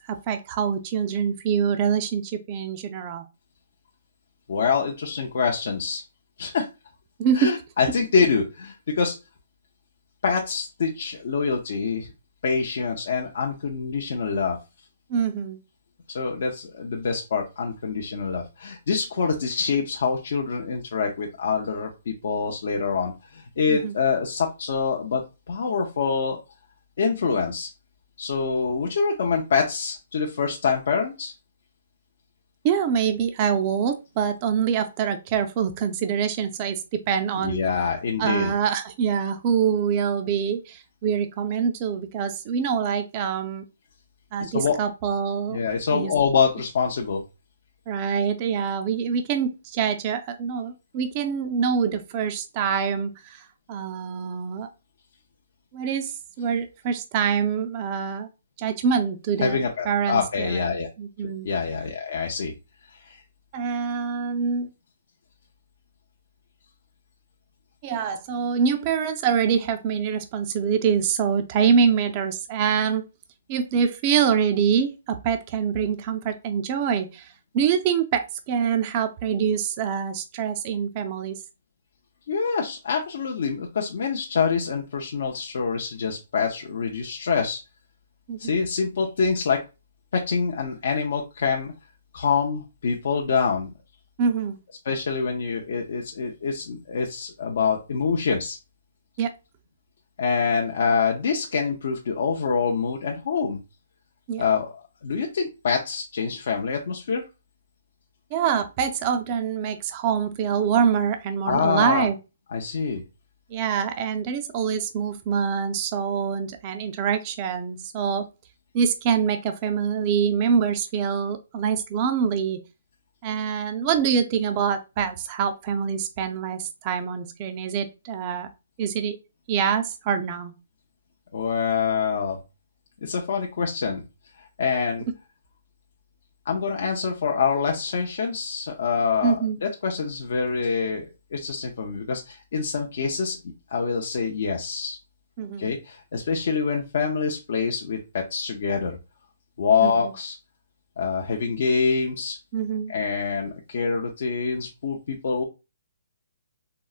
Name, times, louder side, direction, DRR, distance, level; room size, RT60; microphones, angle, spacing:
voice 1, 0.1-3.3 7.2-7.6 15.1-15.6 23.7-23.9 32.6-37.6 38.2-43.6 44.3-45.6 45.9-46.1 47.9-54.7 55.7-58.3 58.6-60.7 61.0-61.5 63.5-64.7 67.8-73.0 73.5-81.4 88.3-88.6 94.2-94.6 99.2-99.3 104.3-104.4 108.3-112.2 113.5-118.2 118.7-122.6 123.2-128.5 128.8-129.2 129.5-130.5 139.2-139.6 145.4-145.7 149.8-149.9 152.5-152.9, right 7 dB, 30° right, 7 dB, 0.3 m, -25 dB
voice 2, 4.5-6.0 6.4-6.7 7.3-9.2 10.2-12.1 12.4-14.6 16.1-26.4 27.0-27.7 28.2-31.3 37.4-38.5 44.4-44.8 45.5-47.2 59.4-60.9 61.4-62.5 63.0-63.2 82.3-87.6 88.4-89.6 90.1-91.7 92.1-93.7 94.8-98.6 100.2-103.6 104.4-107.2 111.4-112.1 112.5-113.0 131.3-132.4 133.0-134.0 134.6-135.1 136.5-141.1 141.3-143.4 143.7-145.0 145.6-149.0 149.6-150.4 151.0-152.4 152.9-155.4, left 5 dB, 65° left, 1 dB, 0.4 m, -25 dB
3.7 x 2.0 x 2.3 m, 0.27 s
hypercardioid pair, 160°, 0 cm